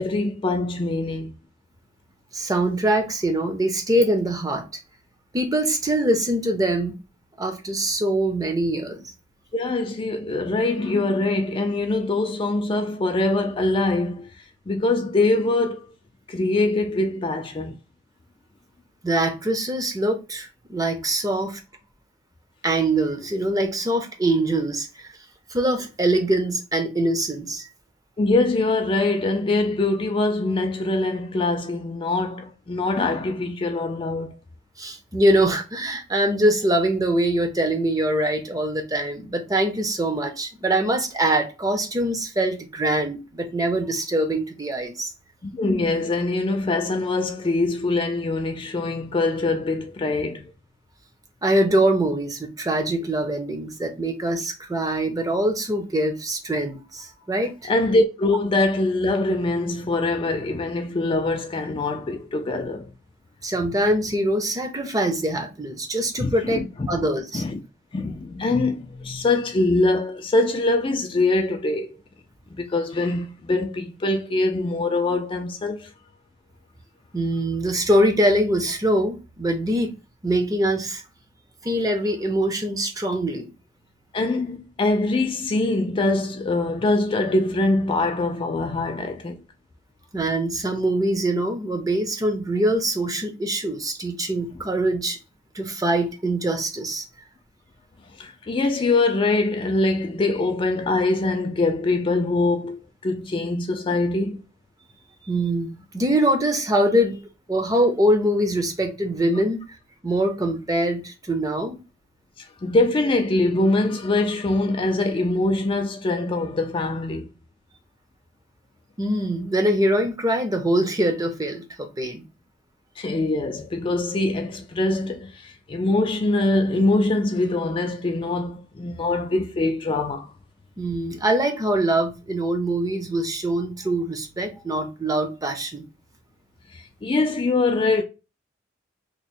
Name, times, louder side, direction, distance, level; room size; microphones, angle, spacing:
voice 1, 0.0-1.3 9.5-14.3 14.7-15.9 16.3-17.8 28.2-34.3 45.4-50.5 57.7-62.9 66.2-66.7 67.3-67.6 67.9-72.0 72.5-75.9 84.1-89.4 98.2-104.4 112.4-117.3 123.0-130.3 136.7-138.0, left 2 dB, 30° left, 0.3 m, -23 dB
voice 2, 2.3-4.7 5.3-6.9 7.4-9.1 19.0-21.6 22.6-25.1 25.5-27.7 34.8-45.1 51.4-57.7 63.4-67.4 77.1-79.9 80.2-81.0 81.6-83.5 90.1-95.2 95.5-97.0 105.3-109.6 110.0-111.8 119.0-122.3 130.8-135.8, right 1 dB, 20° right, 0.6 m, -23 dB
3.0 x 2.1 x 4.2 m
head